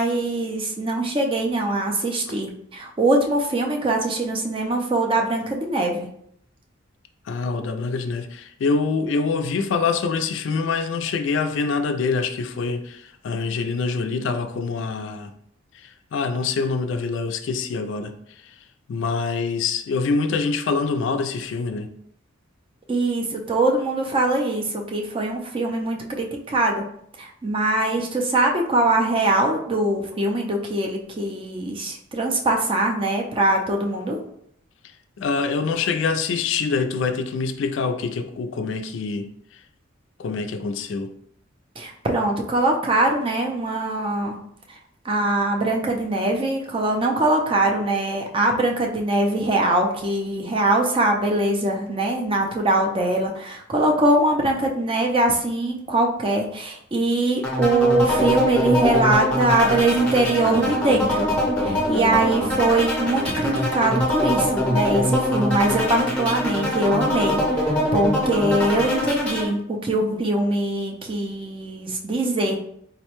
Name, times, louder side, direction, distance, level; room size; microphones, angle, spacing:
voice 1, 0.0-6.1 22.9-26.8 27.2-34.2 41.8-44.4 44.7-44.8 45.0-61.2 61.6-72.6, right 2 dB, 25° right, 0.4 m, -22 dB
voice 2, 7.3-15.3 15.7-18.6 18.9-21.9 34.8-39.6 40.2-41.1, left 4 dB, 65° left, 0.3 m, -25 dB
sound 1, 57.4-69.5, left 1 dB, 5° left, 0.7 m, -23 dB
3.9 x 2.1 x 2.9 m
head